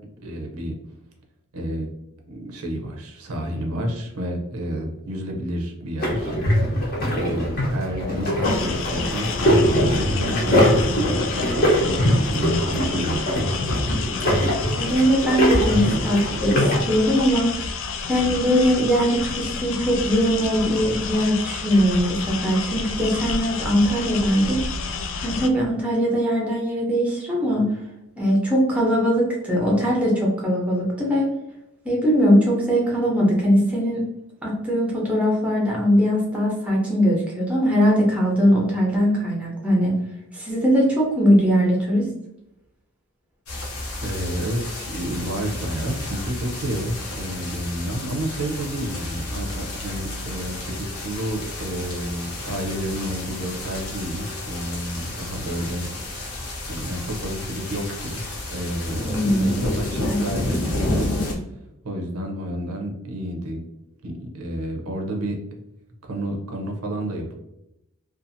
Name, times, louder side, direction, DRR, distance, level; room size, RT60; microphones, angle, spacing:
voice 1, 0.2-0.7 1.5-1.9 2.3-6.3 6.6-14.0 44.0-55.9 56.7-58.2 58.5-61.1 61.5-63.6 64.0-65.6 66.0-67.3, right 1 dB, 80° right, 2 dB, 0.6 m, -30 dB
sound 1, 6.0-16.8, equal, 40° left, 0.7 m, -22 dB
sound 2, 8.4-25.5, left 4 dB, 60° left, 0.3 m, -30 dB
voice 2, 14.8-17.5 18.1-24.6 25.2-27.7 28.2-31.3 31.8-34.1 34.4-39.9 40.3-42.1 59.0-59.5 60.0-60.2, equal, 5° right, -3 dB, 0.6 m, -20 dB
sound 3, 43.5-61.3, left 2 dB, 80° left, 0.7 m, -31 dB
2.6 x 2.4 x 2.6 m, 0.85 s
head